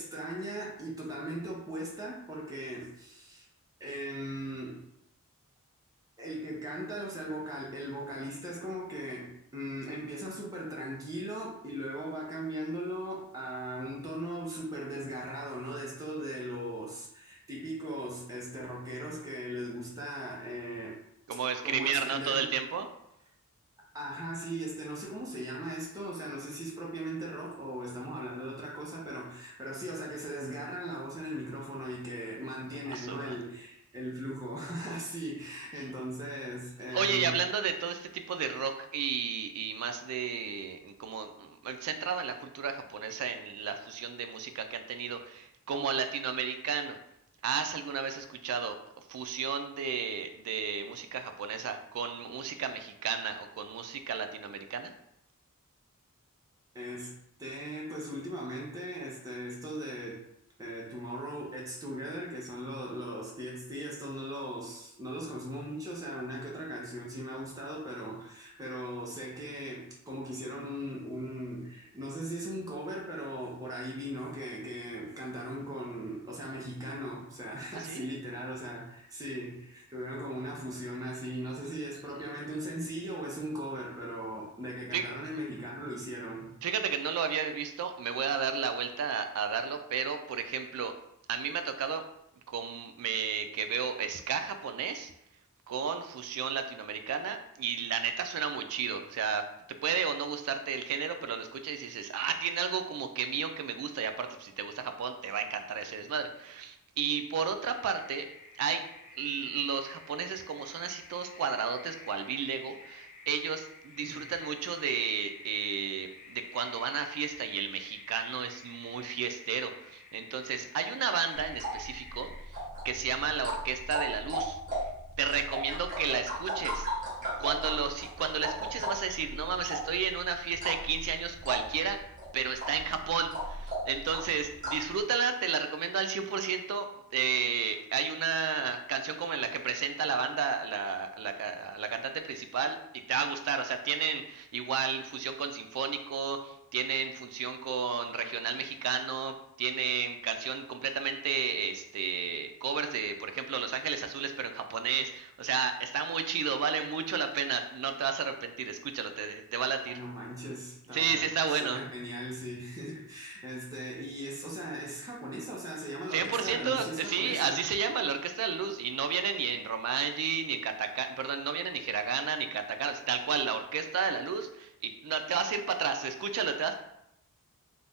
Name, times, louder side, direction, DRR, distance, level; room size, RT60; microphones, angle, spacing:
voice 1, 0.0-3.5 3.8-4.9 6.2-21.0 21.6-22.5 23.9-37.4 56.7-60.2 60.6-86.6 114.0-114.1 159.9-167.7, equal, 15° right, -3 dB, 0.6 m, -39 dB
voice 2, 21.3-22.9 32.9-33.4 36.9-47.0 47.4-48.8 49.1-54.9 77.7-78.1 84.9-85.1 86.6-90.9 91.3-92.0 92.5-95.1 95.7-99.4 99.8-108.3 108.6-108.8 109.1-122.3 122.8-124.6 125.2-126.9 127.4-132.0 132.3-160.0 160.9-161.8 166.1-176.7, right 7 dB, 75° right, 7 dB, 0.3 m, -32 dB
sound 1, 107.7-122.4, left 3 dB, 30° left, 0.4 m, -52 dB
click tongue, 121.3-134.9, right 1 dB, 40° right, 1.2 m, -37 dB
2.6 x 2.2 x 3.4 m, 0.78 s
head